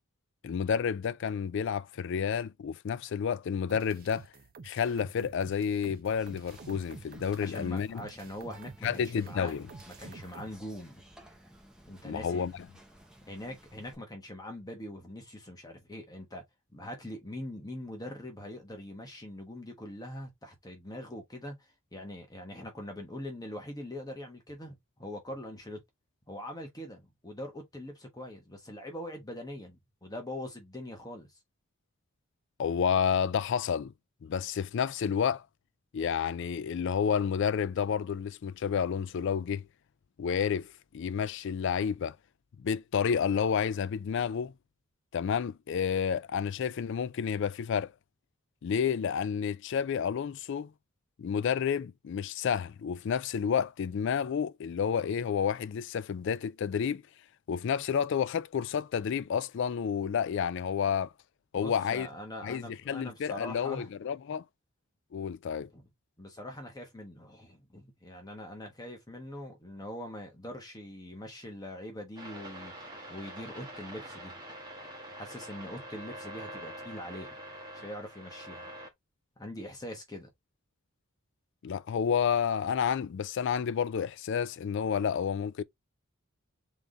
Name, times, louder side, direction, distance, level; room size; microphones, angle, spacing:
voice 1, 0.4-4.3 4.6-8.0 8.8-9.7 12.0-12.5 32.6-33.9 34.2-35.4 35.9-39.6 40.2-42.2 42.6-44.5 45.1-47.9 48.6-50.7 51.2-57.0 57.5-61.1 61.5-62.1 62.4-64.4 65.1-65.7 81.6-85.6, left 7 dB, 55° left, 0.3 m, -30 dB
sound 1, 3.7-10.5, right 4 dB, 45° right, 0.4 m, -49 dB
Whispering, 6.2-13.9, right 1 dB, 5° right, 0.8 m, -56 dB
voice 2, 7.4-9.5 9.9-11.0 11.9-12.4 13.3-16.4 16.7-21.5 21.9-25.8 26.3-31.3 61.5-63.9 65.7-65.8 66.2-72.7 73.1-74.4 75.1-77.4 77.7-78.7 79.4-80.3, left 1 dB, 20° left, 1.2 m, -42 dB
sound 2, 72.2-78.9, right 1 dB, 20° right, 1.5 m, -45 dB
3.9 x 3.5 x 3.4 m
head